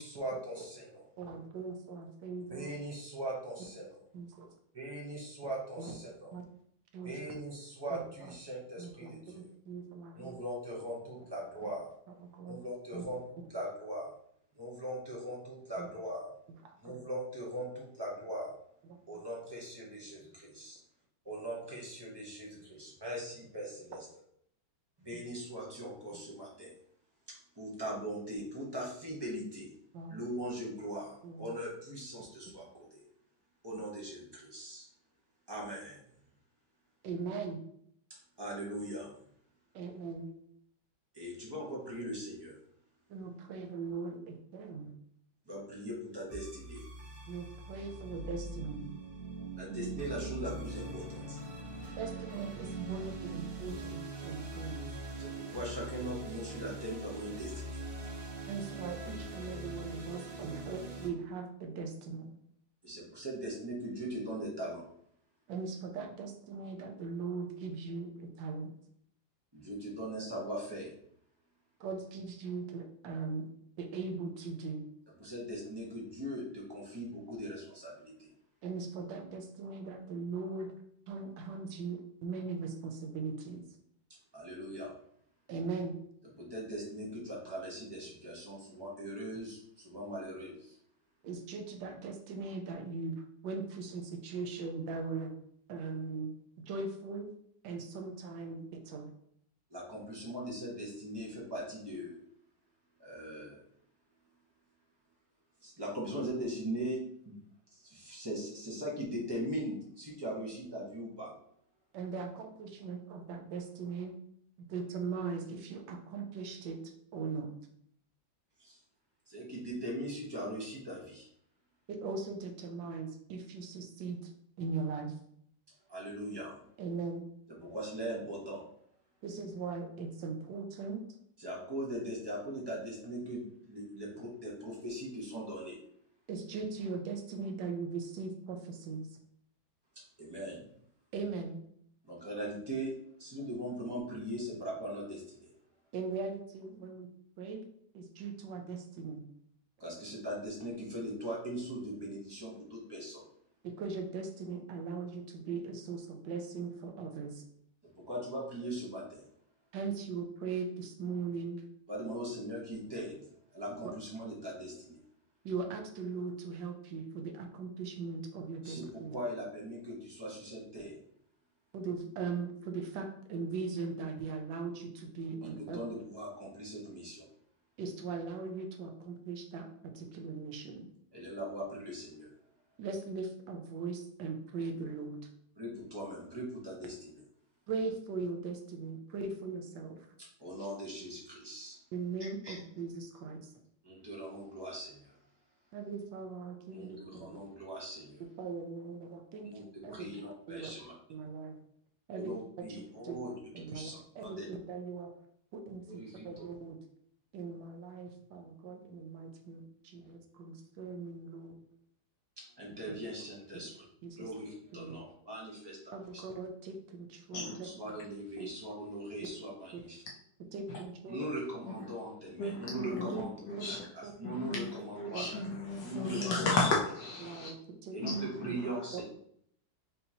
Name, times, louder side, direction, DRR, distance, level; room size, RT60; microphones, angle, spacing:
voice 1, 0.0-1.0 2.5-4.0 4.7-6.3 7.0-9.5 10.1-12.0 12.5-14.1 14.5-16.3 16.8-18.5 19.1-20.8 21.2-24.1 25.0-26.7 27.3-29.7 30.1-33.0 33.6-34.9 35.5-36.0 38.1-39.1 41.1-42.6 45.5-46.8 49.5-51.4 55.2-57.8 62.8-64.9 69.5-70.9 75.2-78.3 84.3-84.9 86.4-90.8 99.7-102.2 103.0-103.6 105.6-107.4 107.7-111.3 118.6-118.8 119.3-121.3 125.9-126.7 127.5-128.6 131.4-135.8 140.2-140.7 142.0-145.5 149.8-153.2 157.8-159.2 161.9-163.3 163.5-165.0 168.6-168.8 169.1-171.0 175.4-177.3 181.1-182.3 185.6-187.1 190.4-191.8 192.4-192.6 193.8-195.1 196.7-198.2 199.5-200.9 202.1-203.3 203.7-204.5 205.9-206.4 212.4-213.8 214.2-216.2 217.6-220.0 221.1-223.3 223.7-225.4 225.8-226.5 227.9-229.0, right 1 dB, 25° right, -4 dB, 0.6 m, -40 dB
voice 2, 1.2-2.7 4.1-4.5 5.8-5.9 6.3-6.4 6.9-7.1 7.9-8.3 8.8-10.4 11.6-11.7 12.2-12.6 12.9-13.0 15.8-15.9 16.6-17.0 25.1-25.2 29.9-30.1 31.2-31.5 33.7-33.8 37.0-37.6 39.7-40.3 43.1-44.9 47.3-48.9 52.0-54.9 58.5-62.3 65.5-68.7 71.8-73.5 73.8-74.9 78.6-80.7 81.1-83.7 85.5-86.0 91.2-95.3 95.7-96.3 96.7-97.3 97.6-99.1 111.9-114.1 114.6-117.5 121.9-124.3 124.6-125.1 126.8-127.3 129.2-131.0 136.3-139.1 141.1-141.6 145.9-147.1 147.4-147.6 147.9-149.2 153.6-157.4 159.7-161.6 165.4-169.1 171.7-175.8 177.8-180.9 182.8-185.3 187.7-190.0 191.9-193.5 195.7-197.0 198.4-200.1 200.5-200.7 201.1-201.6 202.1-203.2 203.5-205.1 205.5-206.8 207.3-211.5 213.5-213.6 214.0-214.3 214.7-215.0 215.9-217.7 218.4-218.5 219.7-219.8 220.5-221.3 223.1-223.2 223.6-223.7 224.0-224.1 225.1-225.3 227.2-228.0 228.5-228.6 228.9-229.0, right 4 dB, 75° right, 4 dB, 1.4 m, -40 dB
sound 1, 46.3-61.1, right 2 dB, 55° right, 1.9 m, -42 dB
voice 3, 222.4-223.2 223.5-223.8 224.2-227.5 228.0-228.5, left 2 dB, 70° left, -2 dB, 1.2 m, -34 dB
5.3 x 2.7 x 2.8 m, 0.67 s
omnidirectional pair, 2.2 m